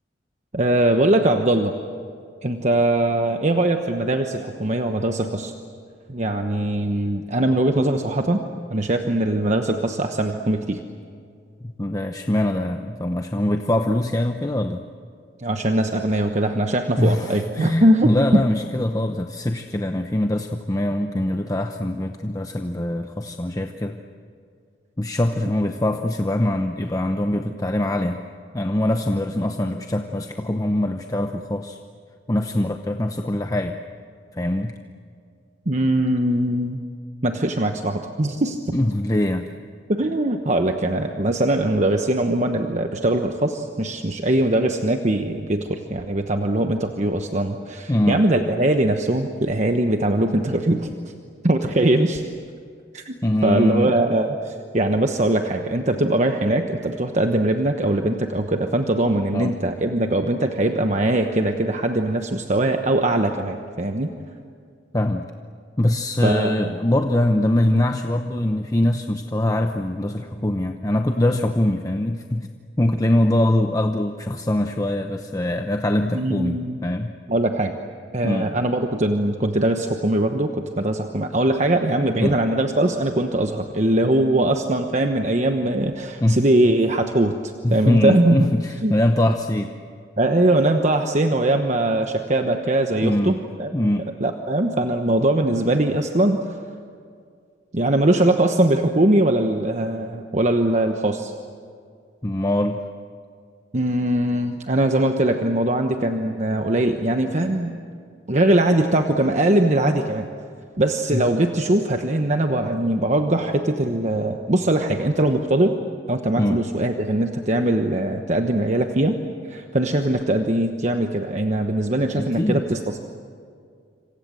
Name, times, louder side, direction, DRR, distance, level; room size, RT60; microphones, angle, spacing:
voice 1, 0.5-1.7 2.4-5.5 6.1-8.4 8.7-10.8 15.4-18.4 35.7-36.8 37.2-38.8 39.9-50.9 51.4-52.2 52.9-53.1 53.4-64.1 66.2-66.7 76.1-76.8 77.3-77.7 78.1-88.4 88.8-88.9 90.2-93.3 93.6-93.8 94.2-96.4 97.7-101.3 103.7-107.7 108.3-110.3 110.8-115.7 116.1-119.2 119.5-123.0, right 1 dB, 40° right, 5 dB, 1.1 m, -21 dB
voice 2, 11.6-14.8 17.0-24.0 25.0-28.2 28.5-31.8 32.3-33.8 34.4-34.7 38.7-39.5 47.9-48.2 53.2-54.0 59.3-59.6 64.9-65.3 65.8-72.5 72.8-77.1 78.2-78.5 82.2-82.4 86.2-86.4 87.6-89.7 93.0-93.4 93.7-94.1 102.2-102.8 111.1-111.2 116.4-116.6 122.1-122.6, left 1 dB, 20° left, 5 dB, 0.8 m, -23 dB
26.5 x 26.5 x 7.7 m, 2.2 s
head